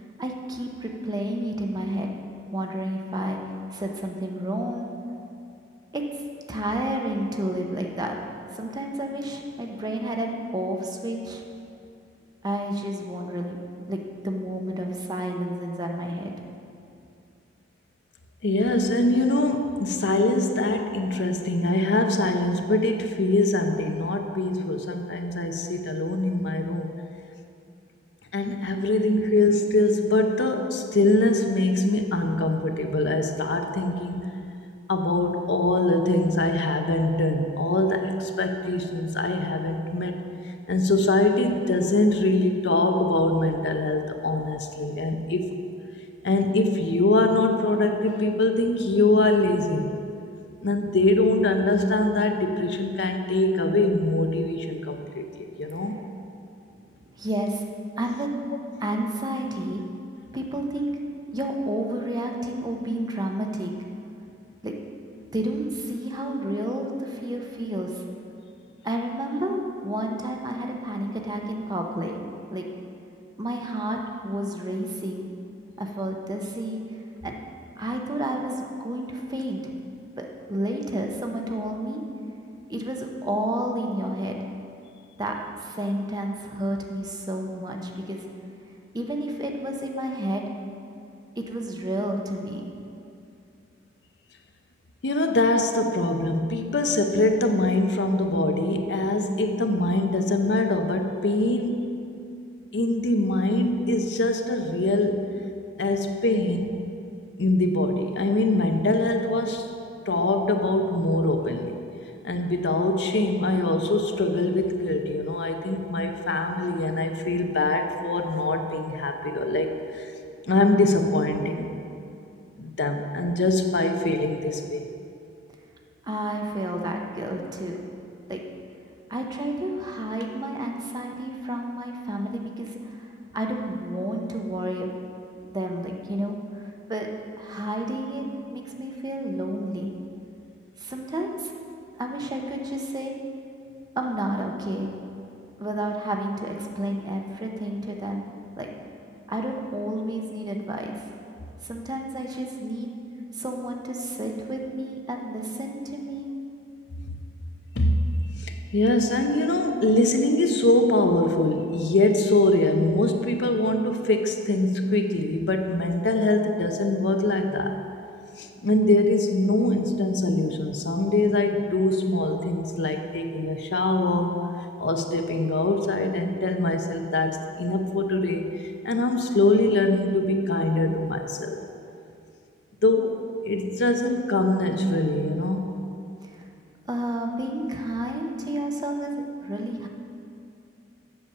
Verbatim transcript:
I keep replaying it in my head, wondering if I said something wrong. It's tiring to live like that. Sometimes I wish my brain had an off switch. I just want really like the moment of silence inside my head. Yes, and you know, silence that interesting. I have silence, but it feels empty, not peaceful. Sometimes I sit alone in my room and everything feels still, but the stillness makes me uncomfortable. I start thinking about all the things I haven't done, all the expectations I haven't met, and society doesn't really talk about mental health honestly. And if and if you are not productive, people think you are lazy, and they don't understand that depression can take away motivation completely. You know. Yes, and with anxiety, people think you're overreacting or being dramatic. Like, they don't see how real the fear feels. I remember one time I had a panic attack in public. Like, my heart was racing. I felt dizzy, and I thought I was going to faint. But later, someone told me it was all in your head. That sentence hurt me so much because even if it was in my head, it was real to me. You know, that's the problem. People separate the mind from the body as if the mind doesn't matter, but pain in the mind is just as real as pain in the body. I mean, mental health was talked about more openly and without shame. I also struggle with guilt. You know, I think my family and I feel bad for not being happy or like I'm disappointing them and just by feeling this way. I feel that guilt too. Like, I try to hide my anxiety from my family because I don't want to worry them, like, you know, but hiding it makes me feel lonely. Sometimes I wish I could just say, I'm not okay, without having to explain everything to them. Like, I don't always need advice. Sometimes I just need someone to sit with me and listen to me. Yes, and you know, listening is so powerful, yet so rare. Most people want to fix things quickly, but mental health doesn't work like that. And there is no instant solution. Some days I do small things like taking a shower or stepping outside and tell myself that's enough for today. And I'm slowly learning to be kinder to myself. Though it doesn't come naturally, you know. Uh, being kind to yourself is really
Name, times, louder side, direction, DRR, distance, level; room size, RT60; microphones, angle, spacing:
voice 1, 0.0-2.2 2.5-3.4 3.7-4.9 5.9-8.1 8.5-11.4 12.4-13.6 13.9-16.4 57.0-57.6 58.0-58.3 58.8-59.8 60.3-60.9 61.3-63.7 64.6-64.8 65.3-68.0 68.8-72.2 72.5-72.6 73.4-74.0 74.2-75.3 75.8-77.4 77.8-79.7 80.2-82.0 82.7-84.4 85.2-88.3 88.9-90.5 91.4-92.6 126.0-127.8 128.3-128.4 129.1-133.1 133.3-134.9 135.4-137.1 137.4-138.2 138.5-139.9 140.8-141.5 142.0-143.1 144.0-144.9 145.6-148.3 148.6-148.7 149.3-151.1 151.6-152.9 153.3-156.3 186.2-186.5 186.9-189.9, right 1 dB, 20° right, 3 dB, 0.7 m, -30 dB
voice 2, 18.4-26.9 28.3-34.3 34.9-40.2 40.7-45.6 46.2-49.9 50.6-55.9 95.0-101.9 102.7-105.2 105.8-106.8 107.4-109.7 110.1-111.8 112.2-120.1 120.5-121.7 122.6-124.9 157.8-158.0 158.4-167.8 168.4-174.4 174.8-178.5 178.8-181.6 182.8-185.8, left 2 dB, 75° left, 6 dB, 0.6 m, -23 dB
7.8 x 6.9 x 5.5 m, 2.5 s
head